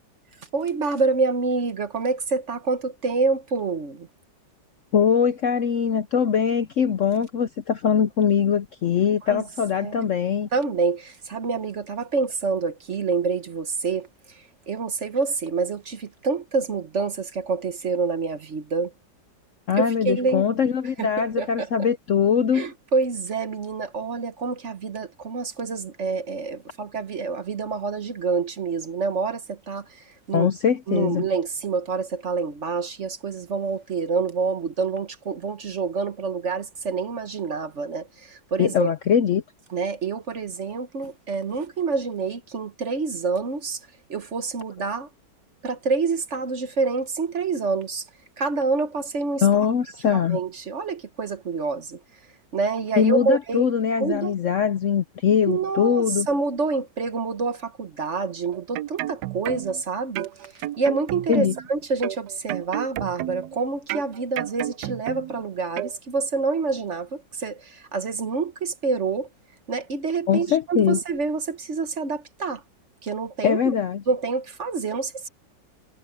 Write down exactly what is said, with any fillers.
Oi, Bárbara, minha amiga, como é que você tá? Quanto tempo? Oi, Karina, tô bem, que bom que você tá falando comigo aqui. Tava com Pois saudade é, também. também. Sabe, minha amiga, eu tava pensando aqui, lembrei de você. Eu não sei você, mas eu tive tantas mudanças que aconteceram na minha vida. Eu Ai, meu fiquei Deus, lembrando. conta as novidades, eu quero saber tudo. Pois é, menina, olha como que a vida, como as coisas, é, é, eu falo que a, vi- a vida é uma roda gigante mesmo, né? Uma hora você tá num, Com num- certeza. lá em cima, outra hora você tá lá embaixo, e as coisas vão alterando, vão mudando, vão te, co- vão te jogando para lugares que você nem imaginava, né? Por Eu exemplo, acredito. né? Eu, por exemplo, é, nunca imaginei que em três anos eu fosse mudar para três estados diferentes em três anos. Cada ano eu passei num estado Nossa, praticamente. Olha que coisa curiosa, né? E e aí eu muda morei, tudo, né? As mudou, amizades, o emprego, tudo. nossa, mudou o emprego, mudou a faculdade, mudou tanta coisa, sabe? E é muito Acredito. interessante a gente observar, Bárbara, como que a vida às vezes te leva para lugares que você não imaginava, que você às vezes nunca esperou, né? E de Com repente, quando certeza. você vê, você precisa se adaptar, porque não É tem, verdade. não tem o que fazer. Eu não sei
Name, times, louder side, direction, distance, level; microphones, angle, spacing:
voice 1, 0.5-4.1 9.3-9.4 9.8-10.0 10.5-18.9 19.8-20.5 21.0-21.9 22.5-30.5 30.9-38.9 39.7-43.8 44.1-45.1 45.6-48.1 48.4-49.5 50.1-52.0 52.5-53.7 54.0-54.3 55.5-69.3 69.7-72.6 73.0-73.7 74.1-75.3, right 4 dB, 45° right, 1.2 m, -27 dB
voice 2, 4.9-10.5 19.7-22.6 30.3-31.3 38.6-39.4 49.4-50.4 53.0-56.3 61.3-61.5 70.3-71.0 73.4-74.0, left 7 dB, 60° left, 0.8 m, -22 dB
sound 1, 58.5-59.8 60.1-61.7 62.0-63.5 63.9-65.4 65.8-65.9, right 14 dB, 70° right, 1.1 m, -31 dB
omnidirectional pair, 1.9 m